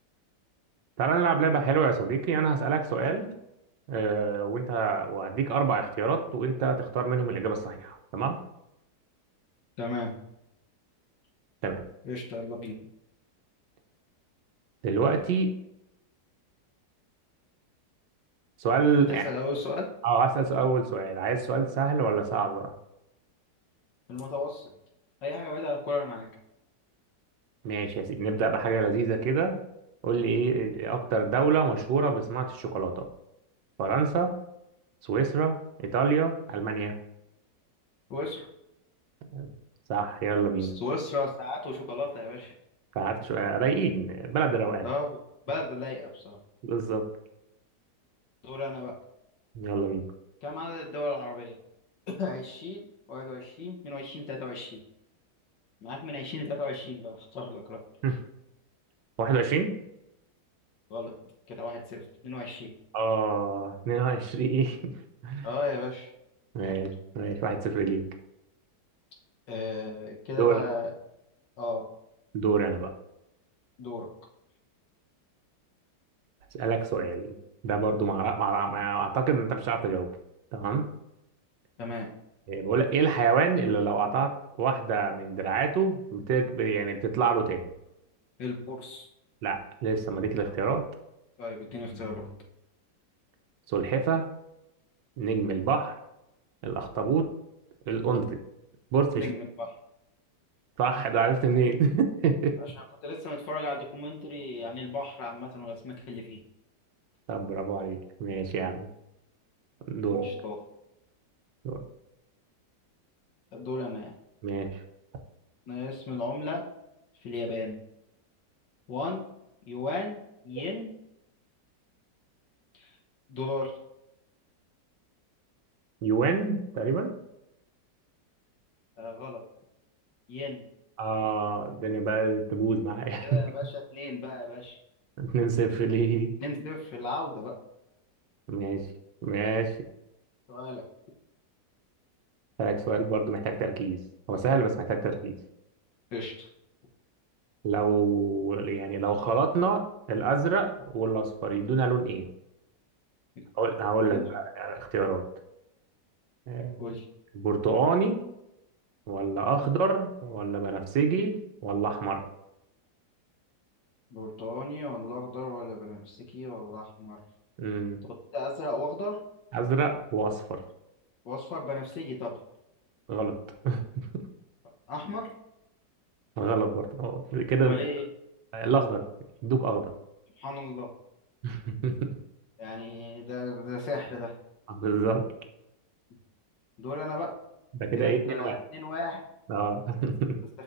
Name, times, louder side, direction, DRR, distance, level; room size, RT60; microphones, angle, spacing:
voice 1, 1.0-3.3 3.9-8.4 11.6-11.8 14.8-15.5 18.6-19.2 20.0-22.7 27.6-29.6 30.0-33.1 33.8-34.3 35.0-36.9 39.3-39.5 39.9-40.7 42.9-44.9 46.6-47.1 49.5-50.0 58.0-58.2 59.2-59.7 62.9-64.8 65.2-65.5 66.5-68.0 70.4-70.6 72.3-72.9 76.5-77.3 77.6-80.1 80.5-80.8 82.5-84.3 84.6-87.7 89.4-90.8 93.7-94.3 95.2-95.9 96.6-97.3 97.9-98.4 98.9-99.3 100.8-102.5 107.3-108.9 109.9-110.3 111.6-111.8 114.4-114.7 126.0-127.1 131.0-133.4 135.2-136.3 138.5-138.8 139.2-139.7 142.6-144.0 144.3-145.4 147.6-149.8 150.1-152.3 153.6-155.2 156.5-156.8 157.4-158.2 159.1-162.2 167.6-168.0 169.5-170.4 173.1-173.3 173.6-174.2 176.4-177.7 178.5-179.0 179.4-179.9 181.4-182.1 184.7-185.2 187.7-188.5 189.5-190.4, right 5 dB, 85° right, 5 dB, 1.6 m, -27 dB
voice 2, 9.8-10.1 12.0-12.8 19.1-19.9 24.1-24.7 25.2-26.3 38.1-38.5 40.6-42.6 44.8-45.2 45.5-46.4 48.4-48.9 50.4-51.6 52.1-54.8 55.8-57.8 58.1-58.2 60.9-61.1 61.5-62.7 65.4-66.1 69.5-70.9 71.6-71.9 73.8-74.1 81.8-82.1 88.4-89.1 91.4-92.4 99.2-99.7 102.6-102.7 103.0-106.4 110.2-110.6 113.5-114.1 115.7-116.6 117.2-117.8 118.9-119.2 119.7-120.9 122.7-122.9 123.3-123.8 129.0-129.4 130.3-130.6 133.2-134.8 136.4-137.6 140.5-140.8 146.1-146.5 154.1-154.2 156.8-157.0 159.6-159.7 164.1-167.2 168.3-169.2 171.3-172.3 174.9-175.3 177.6-178.1 180.4-180.9 182.6-184.3 186.8-187.3 188.0-189.2, left 2 dB, 85° left, -1 dB, 1.9 m, -35 dB
12.5 x 4.9 x 2.7 m, 0.83 s
omnidirectional pair, 1.9 m